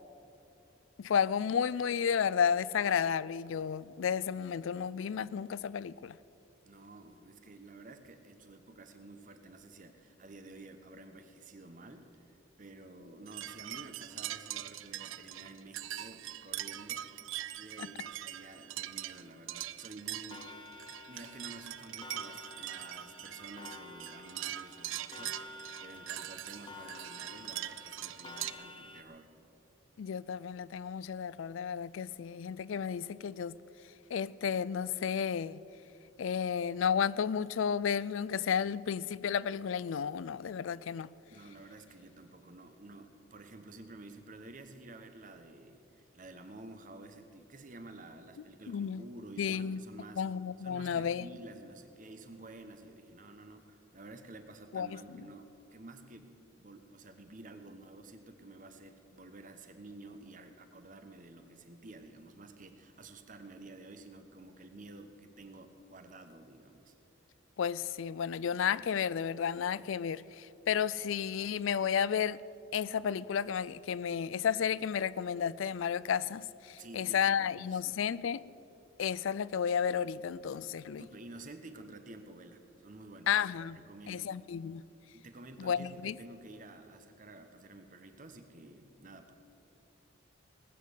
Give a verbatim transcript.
Fue algo muy, muy de verdad desagradable y yo desde ese momento no vi más nunca esa película. No, es que la verdad es que en su época ha sido muy fuerte. No sé si a, a día de hoy habrá envejecido mal, pero no, si a mí me pasaba eso, yo creo que hubiera terminado en México corriendo. Y o sea, ya de miedo, la verdad. Soy muy. Mira que no me asustan mucho las, las personas o animales o bichos, pero en cuanto a temas paranormales, la verdad que sí le tengo bastante terror. Yo también le tengo mucho terror, de verdad que sí. Hay gente que me dice que yo, este, no sé, eh, no aguanto mucho ver, aunque sea el principio de la película, y no, no, de verdad que no. No, la verdad es que yo tampoco, no, no. Por ejemplo, siempre me dicen, pero deberías ir a ver la de la de la monja o ese tipo. ¿Qué se llama la, las películas del Ujú. conjuro? Y bueno, que Sí, son más, como son más una vez, tranquilas y no sé qué, y son buenas. Y yo dije, no, no, no. La verdad es que le pasó tan pues, mal que no, que más que o sea, vivir algo nuevo, siento que me va a hacer volver a ser niño y a acordarme de lo que sentía, digamos, más que asustarme a día de hoy, sino como que el miedo que tengo guardado, digamos. pues sí, bueno, yo nada que ver, de verdad, nada que ver. Pero sí me voy a ver esa película que me, que me, esa serie que me recomendaste de Mario Casas, Sí, tienes que esa verla, sí. Inocente, esa es la que voy a ver ahorita entonces, Luis. Súper Inocente y Contratiempo, vela. Son muy buenas, te Ajá, recomiendo. esa misma. Y te comento, Bueno, Jess, que Luis, tengo que ir a, a sacar a pasear a mi perrito, así que nada,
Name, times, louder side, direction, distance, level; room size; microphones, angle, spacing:
voice 1, 1.0-6.2 17.8-17.9 30.0-33.6 34.1-35.6 36.2-41.1 48.7-49.0 49.4-49.8 50.2-51.3 54.7-55.0 67.6-72.4 72.7-78.4 79.0-81.0 83.3-83.8 84.1-84.8 85.6-86.1, left 7 dB, 75° left, 0.4 m, -32 dB
voice 2, 6.6-17.1 17.6-20.5 20.8-25.4 25.8-29.3 41.3-50.2 50.6-66.9 76.8-77.8 81.0-84.4 85.1-89.3, right 2 dB, 40° right, 1.0 m, -51 dB
sound 1, 13.3-28.5, right 13 dB, 75° right, 0.4 m, -42 dB
Clock, 20.3-29.0, left 2 dB, 25° left, 0.9 m, -50 dB
19.0 x 7.4 x 8.2 m
head